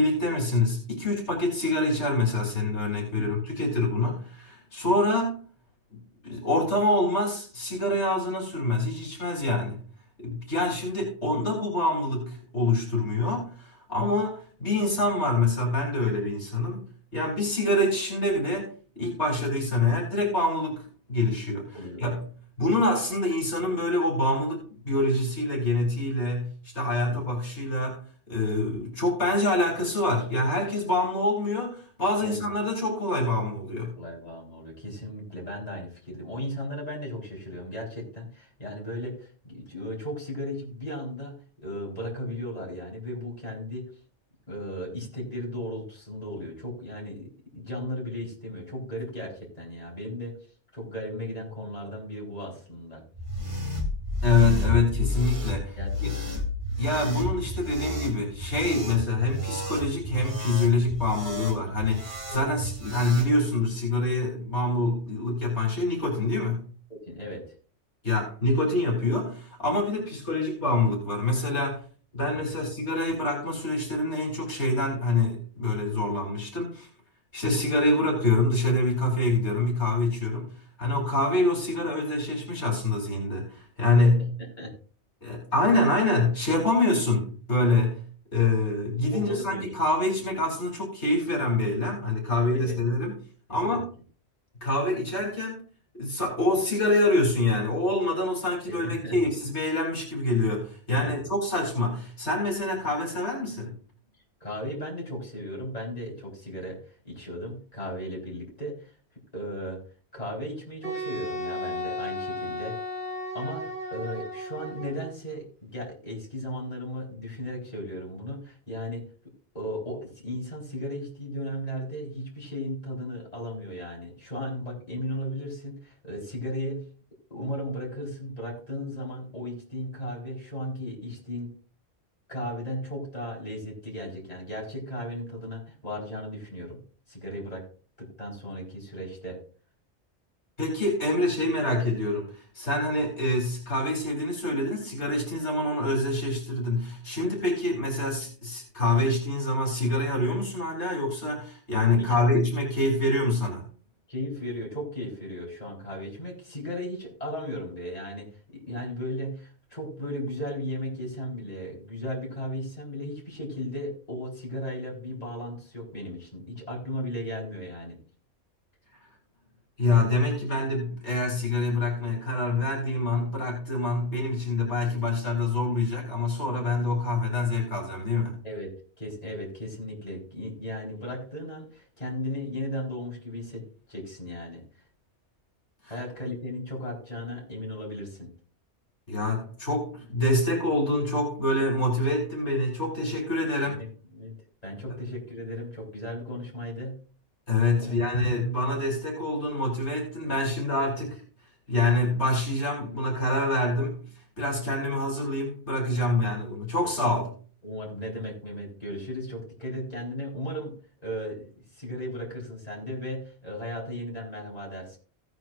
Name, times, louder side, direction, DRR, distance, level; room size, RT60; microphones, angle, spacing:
voice 1, 0.0-5.4 6.2-9.8 10.2-22.3 22.6-28.0 28.3-34.0 54.2-56.2 56.8-66.7 68.0-71.8 72.1-76.9 77.3-84.3 85.2-88.0 88.3-93.1 93.5-93.8 94.6-95.6 95.9-103.8 140.6-142.3 142.6-153.6 169.8-178.4 185.8-185.9 189.1-193.8 194.9-195.0 197.5-201.2 201.7-204.0 204.4-207.3, left 2 dB, 75° left, -1 dB, 3.5 m, -26 dB
voice 2, 21.7-22.0 27.1-27.2 32.2-32.5 34.0-43.9 44.5-50.4 50.7-53.0 55.8-56.4 62.3-62.5 66.9-67.5 72.3-72.4 84.0-84.1 84.4-84.7 89.1-89.7 92.5-92.8 93.5-93.8 98.7-99.2 100.9-101.2 104.4-108.9 109.3-109.8 110.1-112.7 113.3-119.0 119.5-126.9 127.3-131.5 132.3-136.8 137.1-137.7 138.0-139.4 152.0-152.3 154.1-168.0 178.4-184.6 185.9-188.3 193.7-193.9 194.1-194.3 194.6-197.0 197.8-197.9 200.2-200.4 206.8-206.9 207.6-210.7 211.0-211.4 211.7-215.0, left 1 dB, 35° left, -4 dB, 4.3 m, -36 dB
sound 1, 53.1-63.3, left 2 dB, 30° right, 1.7 m, -32 dB
Wind instrument woodwind instrument, 110.8-115.1, left 1 dB, 45° right, 3.2 m, -34 dB
16.0 x 9.2 x 2.5 m, 0.40 s
omnidirectional pair, 1.1 m